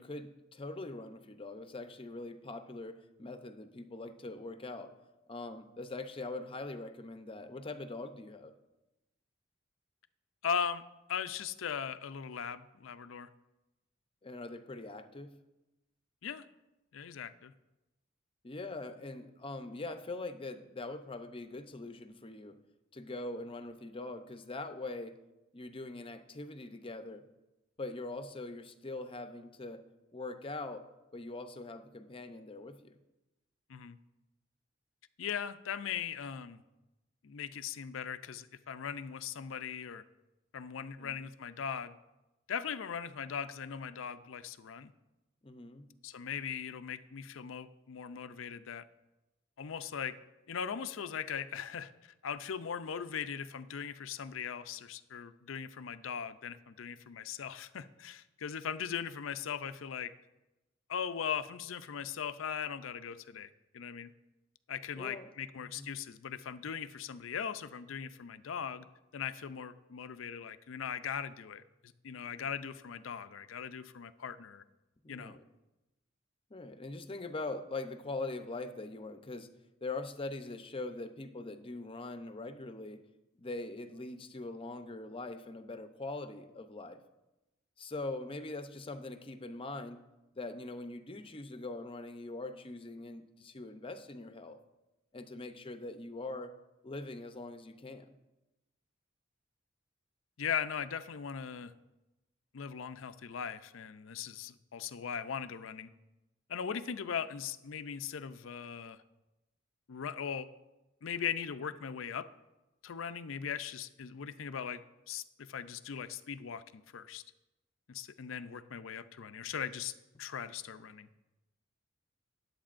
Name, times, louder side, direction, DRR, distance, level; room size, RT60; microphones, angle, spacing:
voice 1, 0.0-4.9 5.3-8.5 14.2-15.3 18.4-22.6 22.9-25.2 25.5-27.2 27.8-29.8 30.1-30.9 31.1-32.9 41.0-41.3 45.4-45.9 65.0-65.3 65.6-65.9 75.0-75.4 76.5-79.5 79.8-83.0 83.4-87.0 87.8-90.0 90.4-94.6 95.1-96.5 96.8-98.1, left 2 dB, 25° left, 9 dB, 0.6 m, -42 dB
voice 2, 10.4-10.8 11.1-13.3 16.2-16.5 16.9-17.5 33.7-34.0 35.2-36.6 37.2-40.0 40.5-42.0 42.5-44.9 46.0-48.8 49.6-50.2 50.5-51.9 52.2-60.1 60.9-64.1 64.7-68.8 69.1-71.6 72.0-74.6 75.1-75.4 100.4-101.7 102.5-105.9 106.5-109.0 109.9-110.5 111.0-112.3 112.8-114.8 115.1-117.2 117.9-119.9 120.2-121.1, left 7 dB, 80° left, 12 dB, 0.5 m, -39 dB
19.0 x 8.1 x 2.5 m, 1.0 s
head